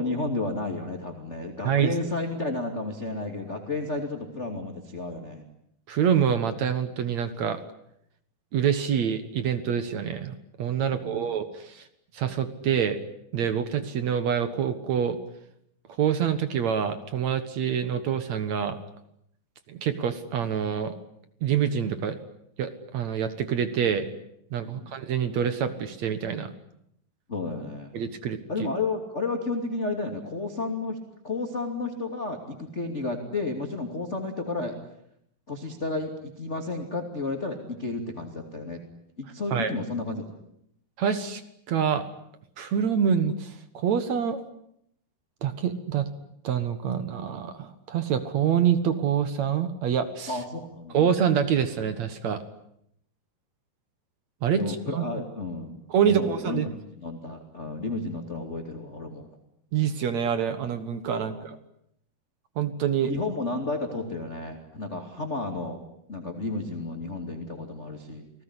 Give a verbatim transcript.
日本ではないよね、多分ね。学園ないです。祭みたいなのかもしれないけど、学園祭とちょっとプラムはまた違うよね。プロムはまた本当になんか嬉しいイベントですよね。女の子を誘って、で、僕たちの場合は高校、高さんの時は友達のお父さんが結構、あの、リムジンとかや、あの、やってくれて、なんか完全にドレスアップしてみたいな、そうだよね。で作るっあ、でていう。もあれは、あれは基本的にあれだよね。高さんの人、高さんの人が行く権利があって、もちろん高さんの人から年下が行きませんかって言われたら行けるって感じだったよね。いそういうはい。時もそんな感じだった。確か、プロム、高さんだけだったのかな。確か高にと高さん、あ、いや、あ、そうなんだ。高さんだけでしたね、確か。あれでも、プラ、違う。あ、うん。高にと高さんで。でも、リムジン乗った、あ、リムジン乗ったの覚えてるわ、俺も。いいっすよね、あれ、あの文化なんか。本当に、日本も何台か通ってるよね。なんか、ハマーの、なんか、リムジンも日本で見たこともあるし。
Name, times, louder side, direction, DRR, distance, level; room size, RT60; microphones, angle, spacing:
voice 1, 0.0-5.4 10.9-11.3 24.6-24.9 27.3-27.9 28.5-31.0 31.2-34.8 35.5-38.8 39.2-40.2 50.3-51.0 54.5-55.8 56.0-59.3 61.1-61.4 63.0-65.8 66.1-68.2, left 3 dB, 20° left, 4 dB, 2.2 m, -32 dB
voice 2, 5.9-7.6 8.5-11.9 12.1-13.0 13.3-15.2 16.0-18.8 19.7-20.9 21.4-22.2 22.6-24.1 24.5-26.5 27.9-28.7 39.5-39.7 41.0-41.4 41.7-42.0 42.6-44.4 45.4-46.1 46.4-50.4 50.9-52.4 54.4-55.1 55.9-56.7 59.7-61.6 62.6-63.1, right 8 dB, 60° right, 11 dB, 2.0 m, -26 dB
29.5 x 19.5 x 9.8 m, 0.74 s
omnidirectional pair, 4.9 m